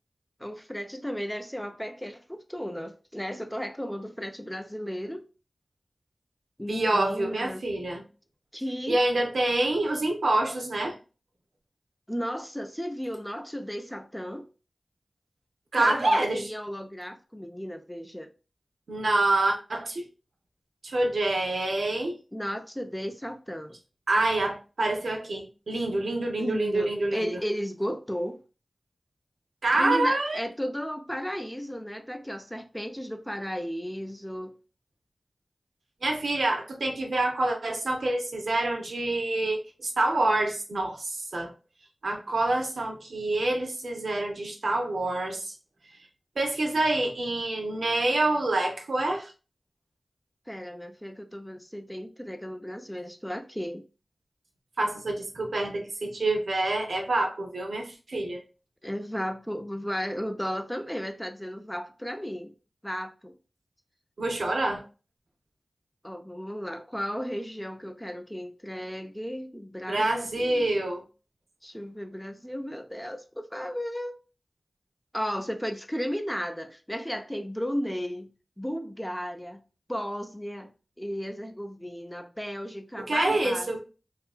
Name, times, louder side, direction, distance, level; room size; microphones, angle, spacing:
voice 1, 0.4-5.3 6.6-7.6 8.5-9.0 12.1-14.5 15.8-18.3 22.3-23.8 26.4-28.4 29.8-34.5 50.5-53.8 58.8-62.5 62.8-63.3 66.0-70.1 70.3-70.8 71.6-74.1 75.1-79.6 79.9-80.7 81.0-83.7, equal, 5° left, 0.4 m, -34 dB
voice 2, 6.7-8.0 8.9-11.0 15.7-16.5 18.9-20.0 20.8-22.2 24.1-27.4 29.6-30.4 36.0-41.5 42.0-45.5 46.4-49.3 54.8-58.4 64.2-64.8 69.9-71.0 83.1-83.8, right 2 dB, 85° right, 0.6 m, -27 dB
2.8 x 2.4 x 2.3 m
cardioid pair, 45°, 0 cm